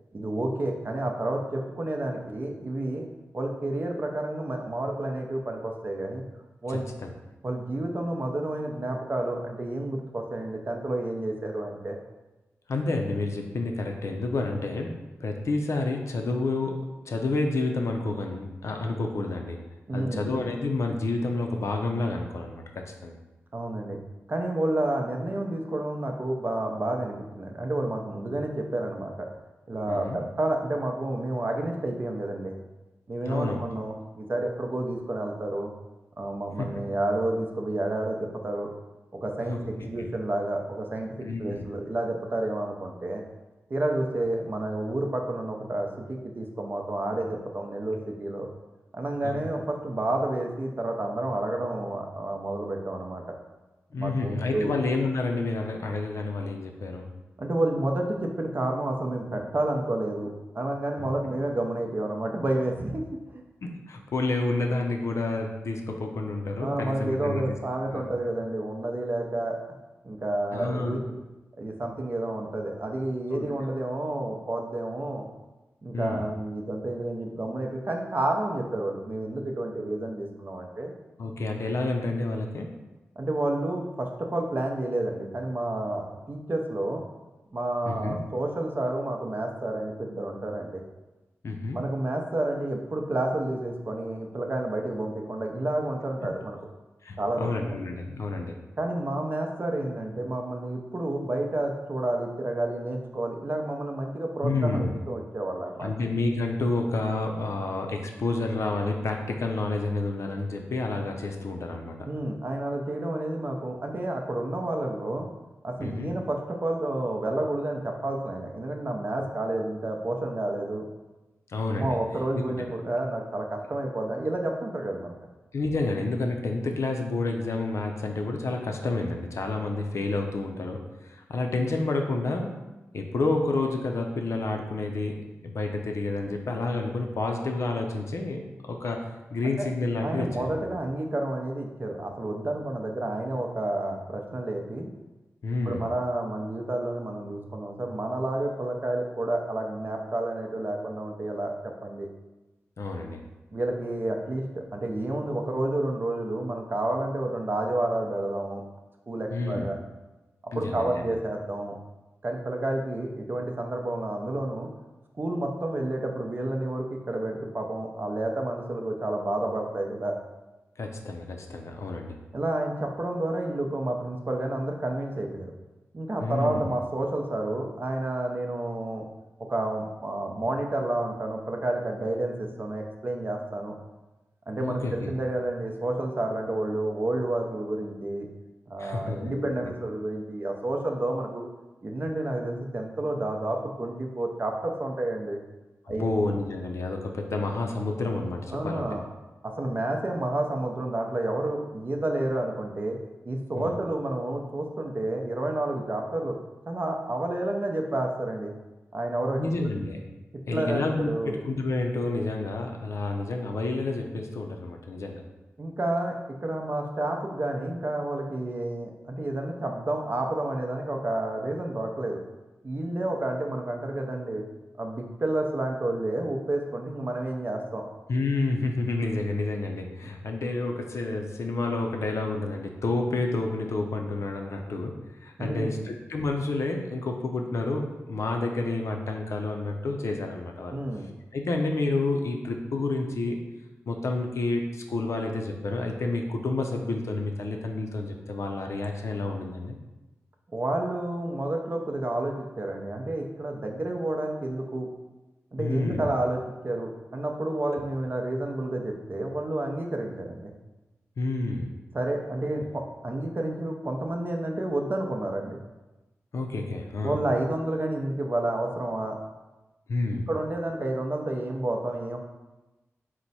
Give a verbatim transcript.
ఇది ఓకే. కానీ ఆ తర్వాత చెప్పుకునేదానికి ఇవి వాళ్ళ కెరియర్ ప్రకారంగా మార్కులు అనేటివి పనికొస్తాయి. కానీ వాళ్ళ జీవితంలో మధురమైన జ్ఞాపకాలు అంటే ఏం గుర్తుకొస్తాయండి? టెన్త్లో ఏం చేశారు అంటే? అంతే అండి, మీరు చెప్పింది కరెక్టే. ఎందుకు అంటే ప్రతిసారి చదువు చదువే జీవితం అనుకోకండి అనుకోకూడదండి. అది చదువు అనేది మన జీవితంలో ఒక భాగంలాగా అనుకోవాలన్నమాట ఖచ్చితంగా. అవునండి. కానీ వాళ్ళ నిర్ణయం తీసుకోవడం నాకు బా బాగా అనిపించిందండి. అంటే వాళ్ళు మాకు ముందుగానే చెప్పారనమాట. ఇలా పెట్టాల అంటే మాకు మేము అగెనిస్ట్ అయిపోయాం కదండి. మేమేమనుకున్నాం, ఈసారి ఎక్కడికో తీసుకొని వెళ్తారు, మమ్మల్ని ఏడో తీసుకుపోయి ఏడాడో తిప్పుతారు, ఒక సైన్స్ ఎగ్జిబిషన్ లాగా ఒక సైంటిఫిక్ ప్లేస్లో ఇలా తిప్పుతారేమో అనుకుంటే, తీరా చూస్తే మన ఊరు పక్కన ఉన్న ఒక సిటీకి తీసుకొని మొత్తం ఆడే తిప్పుతాం నెల్లూరు సిటీలో అనగానే ఫస్ట్ బాధ వేసి తర్వాత అందరం అడగడం మొదలు పెట్టాం అనమాట. మాకు అయితే వాళ్ళు ఏమన్నారండి మీరు అడగగానే వాళ్ళు ఏం చెప్పారు? అంటే వాళ్ళు మొదట చెప్పిన కారణం అసలు మేము పెట్టాలనుకోలేదు అనగానే మొదట మేమే గమనైపోయాం అనమాట, భయం వేసి. పోలే ఉన్నదాన్ని కూడా తీసుకుపోకుండా ఉంటారు. మనకి ఏదో ఒక సామెత ఉంటుంది కదండి, ఉన్నది లేక ఇంకా ఇది సంథింగ్ ఏదో ఉంటుంది, అది ఏది ఉండదేమో పోద్దేమో ఇంకా ఇదంతా ఇది అని చెప్పి గమనైపోయి. కానీ కారణం చెప్పారు వాళ్ళు, మేము ఎందుకు ఇటువంటి రీజన్ తీసుకున్నాం అంటే. ఓకే. అంటే ఎలాగంటే వాళ్ళకి అంటే వాళ్ళు ఫస్ట్ ఆఫ్ ఆల్ ప్లాన్ చేయలేదండి. కానీ మా టీచర్స్లో మా సోషల్ సారు మాకు మ్యాథ్స్ సార్ అని ఇద్దరు ఉంటారండి. మనకు మ్యాథ్స్ సార్ అంటే ఎప్పుడు క్లాసులు తీసేసుకొని పిల్లకాయలు బయటకు పంపించకుండా ఇలాగ ఉంటుంటాడు మనకు చాలా. అవునండి. కానీ మా మ్యాథ్స్ సార్ ఏంటంటే మమ్మల్ని ఎప్పుడు బయట చూడాలి, తిరగాలి, నేర్చుకోవాలి, ఇలాగ మమ్మల్ని మంచిగా ప్రోత్సాహం ఇస్తూ వచ్చేవాళ్ళు. అంటే మీకంటూ ఒక ఎక్స్పోజర్ రావాలి, ప్రాక్టికల్ నాలెడ్జ్ అనేది ఉండాలని చెప్పి అలాగా చేస్తూ ఉంటారు అనమాట. ఆయన అలా చేయడం అనేది మాకు అంటే అక్కడ ఉన్న వాళ్ళలో అసలు ఈయన ఫస్ట్ ఆఫ్ ఆల్ వెళ్ళకూడదు అని చెప్పాల్సిన ఆయన. ఎందుకంటే నా మ్యాథ్స్ కాలేదు, ఇంకా పోషన్ కాలేదు, ఒక్కరోజు పోయినా కూడా నాకు చాలా కష్టమైపోద్ది ఇలా చెప్తుంటారు కదా మనకి. నిజంగానే. ఎందుకంటే tenth class board exam maths అంటే కూడా చాలా కష్టమైందండి. చాలామంది ఫెయిల్ అవుతూ ఉంటారు. అలా టెన్షన్ పడకుండా ఎప్పుడో ఒక రోజు కదా పిల్లలు ఆడుకునేది, బయట తిరిగేది అని చెప్పి అలాగ అనుకుని పాజిటివ్‌గా ఆలోచించి ఒక గ్రీన్ సిగ్నల్ ఆయన లాంటిది ఇచ్చారు. మొదటగా అంగీకారం అనేది ఇచ్చారు. అసలు వద్దనుకున్న దగ్గర ఆయన ఒక ప్రశ్న లేపి, ఇప్పుడు మన మన జీవితాల్లోనే మనం చూసుకున్నాం సార్, మనలాగే పిల్లకాయలకు కూడా అలా జ్ఞాపకాలు అనేటివి లేకుండా ఉంటే ఎలా చెప్పండి? అవునండి. వీళ్ళకి అట్లీస్ట్ అంటే ఏముంది, ఒక రోజు రెండు రోజులు మనం కావాలంటే ఒక రెండు ఆదివారాలు పెడదాము స్కూల్ హ్మ్. ఎక్స్ట్రాగా, అప్పుడు కవర్ నిజంగానే. చేసేద్దాము. కానీ పిల్లకాయలకి ఇటువంటి సందర్భంలో అందులోనూ స్కూల్ మొత్తం వెళ్ళేటప్పుడు వీళ్ళని వరకు ఇక్కడ పెడితే పాపం ఆ లేత మనసులు చాలా బాధపడతాయి కదా. ఖచ్చితంగా. ఖచ్చితంగా. అవునండి. ఇలా ఆయన చెప్పడం ద్వారా వీళ్ళకు మా ప్రిన్సిపల్ గాని అందరూ కన్విన్స్ అయిపోయారు. ఇంకా ఆ తర్వాత మా హ్మ్. సోషల్ సారు ఆయన నేను ఒక ఆహ్, మానిటర్‌లా ఉంటాను. పిల్లకాయలకి గైడెన్స్ ఇస్తాను, ఎక్స్‌ప్లెయిన్ చేస్తాను. అంటే మనకు ఓకే. ఓకే. తెలిసిందే కదండీ సోషల్ సార్‌లంటే వాళ్ళు వరల్డ్ వార్‌ల గురించి, ఆహ్, ఇండిపెండెన్స్ గురించి, ఆ సోషల్‌లో మనకు ఎన్నంటే నాకు తెలిసి టెన్త్‌లో దాదాపు ఇరవై నాలుగు చాప్టర్స్ ఉంటాయండి. అయి అబ్బో! నిజంగానే. అదొక పెద్ద మహాసముద్రం అనమాట ఆ! చెప్పాలంటే. అసలు మ్యాథ్సే మహాసముద్రం. దాంట్లో ఎవరు ఈదలేరు అనుకుంటే, ఈ హ్మ్. సోషల్ మనం చూస్తుంటే ఇరవై నాలుగు చాప్టర్లు చాలా అవలీలంగా చెప్పేస్తారండి. ఆయన ఎవరో హిట్ నిజంగానే. ఎ హిట్లర్ ఎలా అంటాడు. గుర్తుపెట్టుకుంటారో ఏంటో నిజంగా అలా నిజంగా అవలీలగా చెప్పేస్తూ ఉంటారనమాట నిజంగా. ఇంకా ఇక్కడ మా స్టాఫ్‌కి గాని ఇంకా వాళ్ళకి అంటే ఏదన్నా చెప్దాం, ఆపుదాం అనేదానికి ఒక రీజన్ దొరకలేదు. ఈళ్ళే ఒక అంటే మనకంటారు కదండీ! ఆ బిగ్ పిల్లర్స్ లాంటోళ్ళే ఉప్పేసుకుంటే ఇంక మనం ఏం చేస్తాం? హ్మ్. నిజంగా. నిజంగండి. అంటే ఒక సి సినిమాలో ఒక డైలాగ్ ఉంటదండి. తోపే తోపుని తోపు అంటున్నాడన్నట్టు. అంటే హ్మ్. స్ట్రిక్ట్ మనుషులే ఇంక ఒప్పుకుంటున్నారు. మా దగ్గర ఏమి అడ్డంకాలు అన్నట్టు చేశారనమాట వాళ్ళు. హ్మ్. అయితే అండి మీరు ఈ ట్రిప్ గురించి మొత్తానికి స్కూల్ వాళ్ళైతే చెప్పారో, అయితే మీ కుటుంబ సభ్యులతోని, మీ తల్లిదండ్రులతోని చెప్తే వాళ్ళ రియాక్షన్ ఎలా ఉండిందండి? వాళ్ళు మొదట్లో కొద్దిగా ఆలోచించారండి. అంటే ఇక్కడ దగ్గరకి పోవడానికి ఎందుకు? అంటే హ్మ్. ఎందుకలా ఆలోచించారు? అన్నప్పుడు వాళ్ళకి మేము ఇలా రీజనబుల్‌గా చెప్తే వాళ్ళు అంగీకరించారండి. హ్మ్. సరే అంటే కొ అంగీకరించిన కొంతమందేందంటే వద్దనుకున్నారండి. ఓకే. ఓకే. ఆ! వాళ్ళు ఐదు వందలు గాని ఎందుకివ్వాలా? అవసరమా? హ్మ్. ఇక్కడ ఉండేదానికి ఐదు వందలతో ఏం పోతాం? ఏం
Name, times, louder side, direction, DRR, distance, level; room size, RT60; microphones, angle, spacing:
voice 1, 0.1-3.1 3.3-6.2 6.6-6.9 7.4-12.0 19.9-20.3 23.5-24.0 24.3-29.3 29.7-32.6 33.1-35.7 36.2-38.7 39.1-43.2 43.7-48.5 48.9-53.4 54.0-54.7 57.4-60.3 60.5-63.4 66.6-69.6 70.0-71.0 71.6-75.3 75.8-80.9 83.2-87.0 87.5-90.8 91.7-96.6 97.2-97.7 98.8-105.9 112.1-115.3 115.6-120.8 121.8-125.1 139.4-139.7 140.0-144.9 145.7-152.1 153.5-158.6 159.1-159.8 160.5-161.7 162.2-164.7 165.2-170.2 172.3-175.5 175.9-179.1 179.5-183.7 184.5-188.3 188.7-191.5 191.8-195.4 195.9-196.4 198.5-199.0 199.4-203.0 203.2-206.4 206.7-208.5 208.9-209.4 210.5-211.4 215.6-222.2 222.6-224.4 224.7-227.9 235.4-235.9 240.7-241.1 250.5-254.9 255.5-260.5 261.9-265.6 267.0-269.2 270.3-272.2, right 1 dB, 40° right, 2 dB, 0.6 m, -30 dB
voice 2, 6.7-7.1 12.7-14.9 15.2-19.6 19.9-23.2 29.9-30.2 33.3-33.6 36.6-36.7 39.5-39.6 41.2-41.6 49.2-49.4 53.9-57.1 61.0-61.1 63.6-67.4 67.9-68.2 70.5-71.0 73.3-73.5 75.9-76.2 81.2-82.7 87.9-88.2 91.4-91.8 97.0-98.6 104.4-105.0 105.8-112.1 115.8-116.1 121.5-122.0 122.3-122.6 125.5-132.6 132.9-135.2 135.4-140.7 145.4-145.9 152.8-153.2 159.3-159.7 160.5-161.0 170.8-172.2 176.2-176.7 184.6-185.1 188.8-189.7 195.8-198.9 203.5-203.7 209.4-210.1 210.5-215.2 228.1-234.9 235.2-240.8 241.3-243.4 243.9-249.8 255.6-256.1 261.2-261.7 266.3-267.2 269.9-270.3, left 2 dB, 70° left, 3 dB, 0.5 m, -29 dB
4.5 x 2.1 x 4.0 m, 1.1 s
cardioid pair, 65°, 5 cm